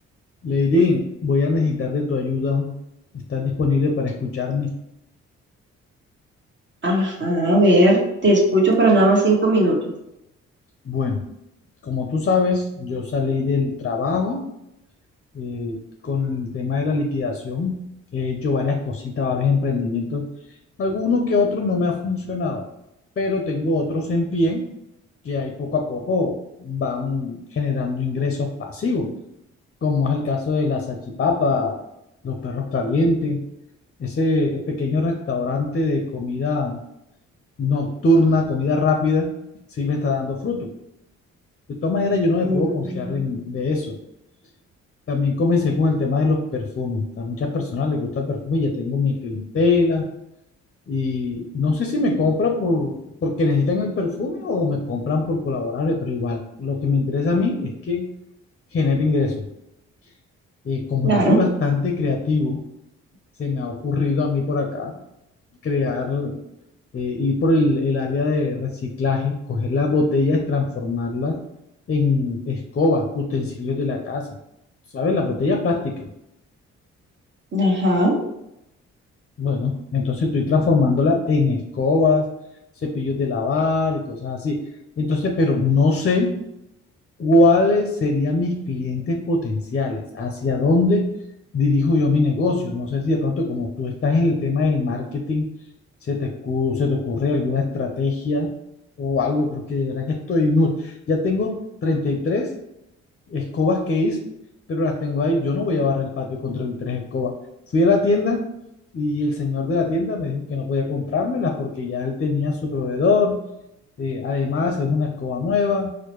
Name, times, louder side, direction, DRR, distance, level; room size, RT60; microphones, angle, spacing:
voice 1, 0.4-2.7 3.1-4.7 10.8-11.3 11.8-14.5 15.3-15.8 16.0-20.2 20.8-22.7 23.2-24.6 25.2-29.1 29.8-31.8 32.2-33.4 34.0-36.8 37.6-39.3 39.7-40.7 41.7-44.0 45.1-50.1 50.9-58.1 58.7-59.5 60.6-62.6 63.4-64.9 65.6-66.4 66.9-71.4 71.9-74.3 74.9-76.1 79.4-82.3 82.8-84.6 85.0-86.4 87.2-91.2 91.5-95.5 96.0-98.5 99.0-102.5 103.3-104.2 104.7-107.3 107.7-108.4 108.9-113.4 114.0-115.9, left 3 dB, 40° left, 2 dB, 0.6 m, -22 dB
voice 2, 6.8-9.7 42.4-43.2 61.0-61.4 77.5-78.1, right 1 dB, 40° right, -1 dB, 1.2 m, -18 dB
4.5 x 2.1 x 3.0 m, 0.86 s
supercardioid pair, 60°, 30 cm